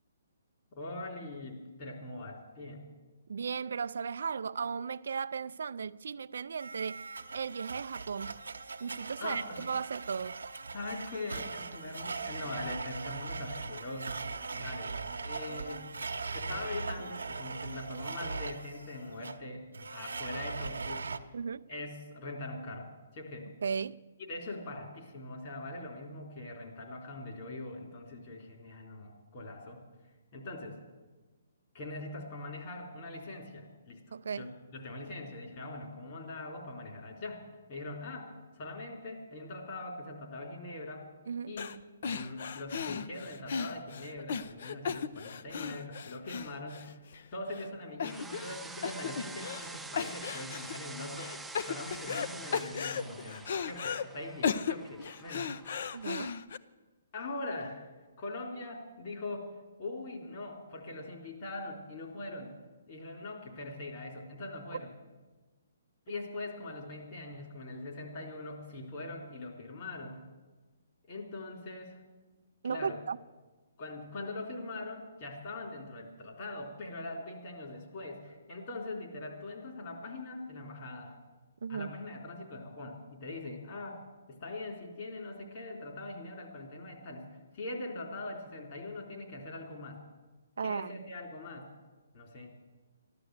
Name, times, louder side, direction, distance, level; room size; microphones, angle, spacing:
voice 1, 0.7-2.9 9.2-9.7 10.7-14.2 14.5-14.9 15.2-16.1 16.3-21.1 21.7-23.5 24.3-29.8 30.3-30.8 31.7-41.1 41.5-41.7 42.0-47.0 47.3-51.3 51.6-55.5 57.1-57.9 58.2-59.5 59.8-62.5 62.9-64.9 66.1-70.2 71.1-72.0 72.6-73.0 73.8-81.2 81.7-84.0 84.3-87.3 87.5-90.0 90.6-91.7 92.1-92.5, left 2 dB, 40° left, 3.8 m, -42 dB
voice 2, 3.3-8.4 8.8-10.4 21.3-21.6 23.6-24.0 34.1-34.5 41.3-41.5 55.9-56.3 72.6-73.2 81.6-81.9 90.6-91.0, right 6 dB, 70° right, 0.4 m, -36 dB
Domestic sounds home sounds, 6.6-21.2, right 4 dB, 90° right, 0.9 m, -40 dB
sound 1, 41.6-41.8 42.0-47.2 47.5-47.7 48.0-48.6 48.8-49.7 50.0-50.7 51.2-52.3 52.5-54.0 54.4-56.6, left 6 dB, 55° left, 0.7 m, -36 dB
sound 2, 48.0-56.2, right 3 dB, 5° right, 0.4 m, -47 dB
14.0 x 11.5 x 8.0 m
hypercardioid pair, 145°, 0 cm